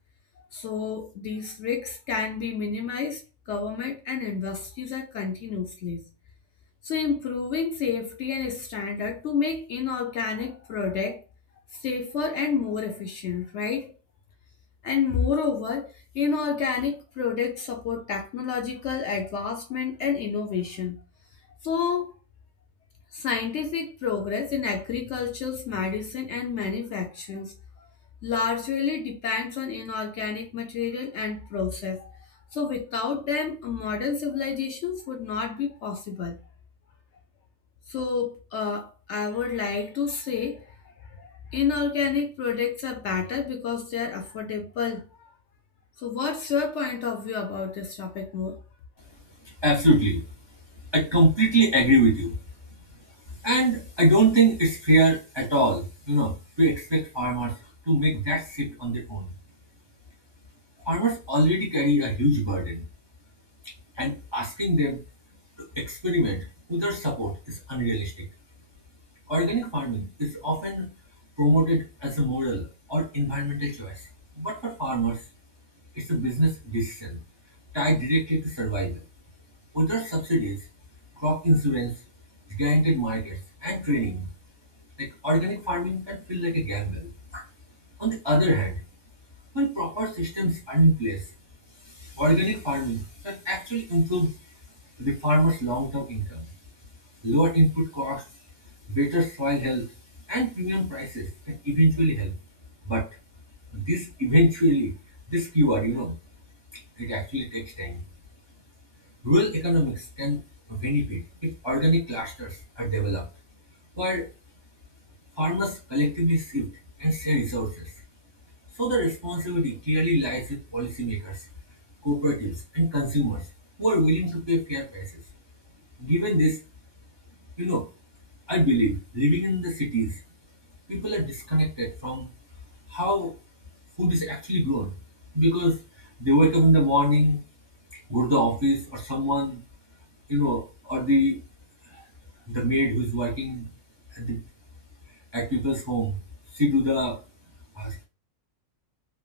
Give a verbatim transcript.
So these risks can be minimized. Government and industries are continuously so improving safety and standard to make inorganic product safer and more efficient, right? And moreover, inorganic products support technological advancement and innovation. So scientific progress in agriculture, medicine, and manufacturing largely depends on inorganic material and process. So without them, modern civilizations would not be possible. So uh, I would like to say inorganic products are better because they are affordable. So what's your point of view about this topic more? Absolutely. I completely agree with you. And I don't think it's fair at all, you know, to expect farmers to make that shift on their own. Farmers already carry a huge burden, and asking them to experiment without support is unrealistic. Organic farming is often promoted as a moral or environmental choice, but for farmers, it's a business decision tied directly to survival. Without subsidies, crop insurance, guaranteed markets, and training, like organic farming can feel like a gamble. On the other hand, when proper systems are in place, organic farming can actually improve the farmer's long-term income. Lower input costs, better soil health, and premium prices can eventually help. But this eventually, this keyword, you know, it actually takes time. Rural economics can benefit if organic clusters are developed, where farmers collectively shift and share resources. So the responsibility clearly lies with policymakers, cooperatives, and consumers who are willing to pay fair prices. Given this, you know, I believe living in the cities, people are disconnected from how food is actually grown because they wake up in the morning, go to the office, or someone, you know, or the the maid who's working at the at people's home, she do the uh,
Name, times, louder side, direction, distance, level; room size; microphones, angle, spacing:
voice 1, 0.5-3.2 3.5-6.0 6.8-11.2 11.8-13.9 14.8-21.0 21.6-22.1 23.1-27.5 28.2-32.1 32.5-36.4 37.9-40.7 41.2-45.1 46.0-48.6, left 6 dB, 65° left, 0.7 m, -29 dB
voice 2, 49.4-50.2 50.9-52.4 53.4-57.6 57.8-59.3 60.8-62.8 64.0-65.0 65.6-68.2 69.3-70.9 71.4-74.1 74.4-75.2 75.9-77.2 77.7-79.0 79.7-80.6 81.2-81.9 82.5-84.3 85.0-87.5 88.0-88.8 89.5-91.3 91.8-94.4 95.0-96.5 97.2-98.3 98.9-99.9 100.3-102.3 102.8-103.1 103.7-104.9 105.3-106.1 106.7-108.0 109.2-110.4 110.7-113.3 114.0-114.3 115.4-116.7 117.0-117.9 118.7-121.5 122.0-123.5 123.8-125.2 126.0-126.6 127.6-127.8 128.5-130.2 130.9-132.3 132.9-133.3 134.0-135.0 135.3-135.8 136.2-137.4 138.1-139.6 140.3-141.4 141.9-142.1 142.5-143.7 144.1-144.4 145.3-146.2 146.5-147.2 147.7-148.0, equal, 30° right, 0.5 m, -24 dB
3.2 x 2.2 x 2.3 m
omnidirectional pair, 1.5 m